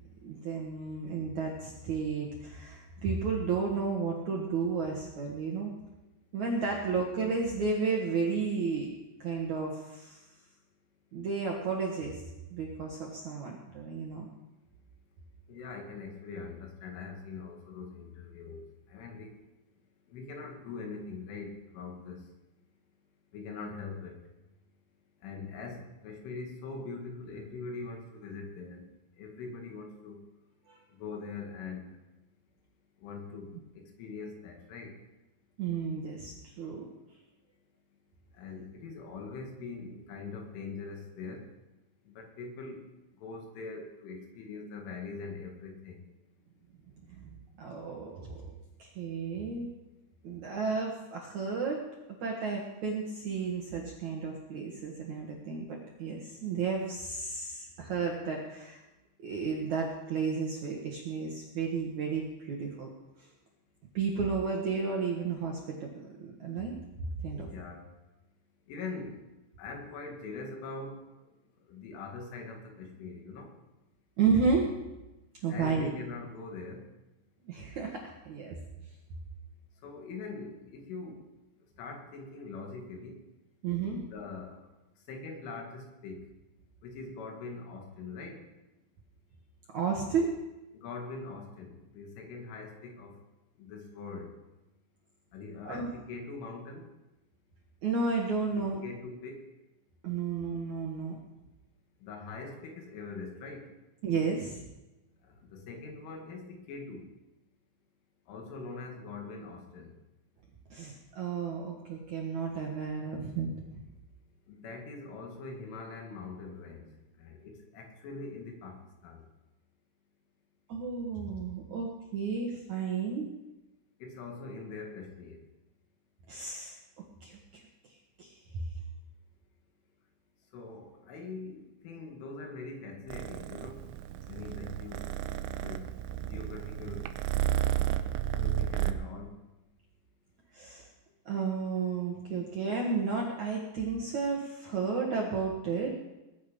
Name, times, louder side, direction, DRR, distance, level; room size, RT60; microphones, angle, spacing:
voice 1, 0.2-5.7 6.3-8.9 9.2-10.2 11.1-12.2 12.5-14.3 30.7-30.8 35.6-36.9 47.2-48.4 48.8-49.7 50.2-51.8 52.2-58.8 59.2-62.9 63.2-63.3 63.9-66.7 67.2-67.5 74.2-74.7 75.4-75.9 77.5-78.6 83.6-84.0 89.7-90.3 95.6-95.9 97.8-98.8 100.0-101.2 104.0-104.6 110.7-113.5 120.7-123.3 126.3-126.8 127.2-127.6 128.2-128.7 140.5-140.9 141.3-145.9, right 5 dB, 65° right, -1 dB, 1.9 m, -32 dB
voice 2, 15.5-19.3 20.1-22.2 23.3-24.2 25.2-28.9 29.2-30.2 30.9-31.8 33.0-34.9 38.4-41.5 42.1-42.8 43.2-46.1 67.3-67.9 68.7-69.2 69.6-71.0 71.7-73.6 75.5-76.9 79.8-81.3 81.8-83.2 83.9-84.6 85.1-86.2 86.8-88.4 90.7-93.2 93.6-94.4 95.3-96.9 98.8-99.5 102.0-103.7 105.2-107.1 108.3-109.9 114.5-116.9 117.2-119.2 124.0-125.4 130.5-133.9 134.3-135.0 135.6-135.9 136.2-137.1 137.8-138.0 138.3-139.3, left 4 dB, 80° left, 2 dB, 4.7 m, -42 dB
Purr, 133.1-138.9, right 12 dB, 90° right, 3.3 m, -32 dB
20.5 x 10.0 x 5.3 m, 1.0 s
omnidirectional pair, 5.6 m